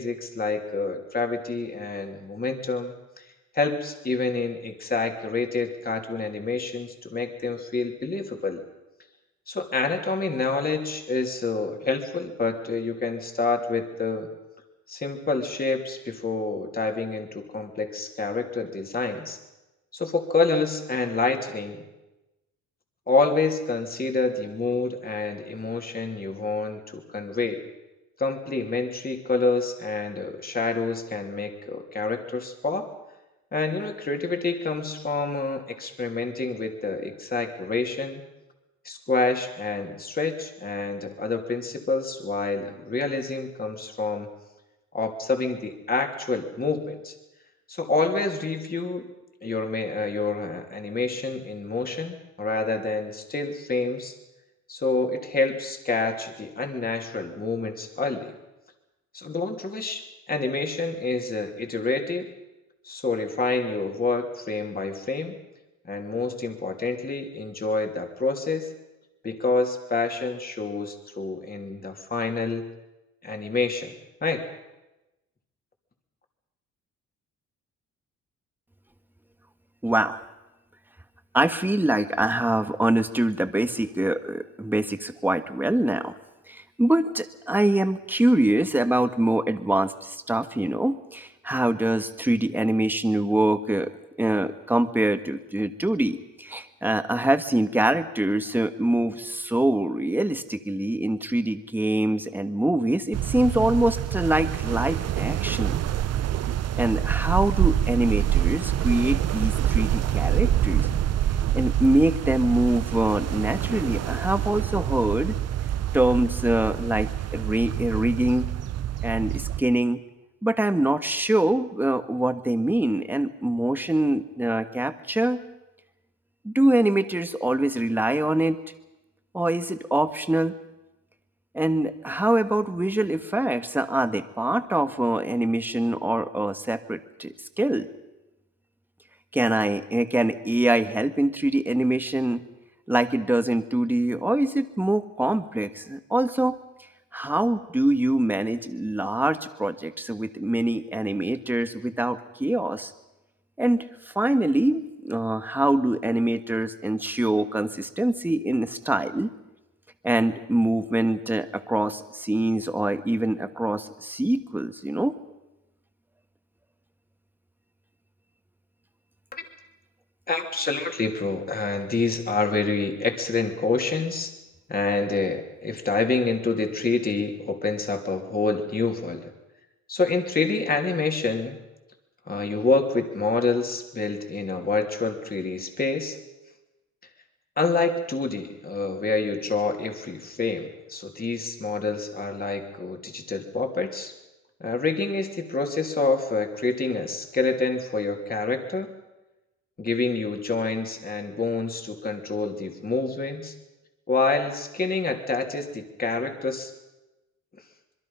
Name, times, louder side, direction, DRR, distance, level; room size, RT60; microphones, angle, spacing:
voice 1, 0.0-3.2 3.5-8.6 9.5-14.3 14.9-19.4 19.9-21.8 23.1-27.6 28.2-32.9 33.5-38.2 38.8-44.3 44.9-47.1 47.7-49.1 49.4-54.1 54.7-58.3 59.1-62.3 62.8-65.4 65.8-68.7 69.2-72.7 73.2-73.9 74.2-74.4 169.3-169.4 170.3-174.3 174.7-179.3 179.9-181.6 182.3-186.2 187.6-194.1 194.6-198.9 199.8-203.5 204.1-206.7, left 3 dB, 30° left, 4 dB, 3.1 m, -27 dB
voice 2, 79.8-80.2 81.3-86.2 86.5-93.9 94.2-105.8 106.8-110.9 111.5-115.3 115.9-118.5 119.0-120.0 120.4-125.4 126.4-128.6 129.3-130.5 131.5-137.9 139.3-142.4 142.9-146.6 147.1-152.9 153.6-159.3 160.0-165.1, right 1 dB, 5° right, 9 dB, 1.5 m, -24 dB
sound 1, 103.1-119.6, right 11 dB, 55° right, 0.7 m, -26 dB
26.0 x 22.0 x 5.7 m, 1.0 s
cardioid pair, 90°, 30 cm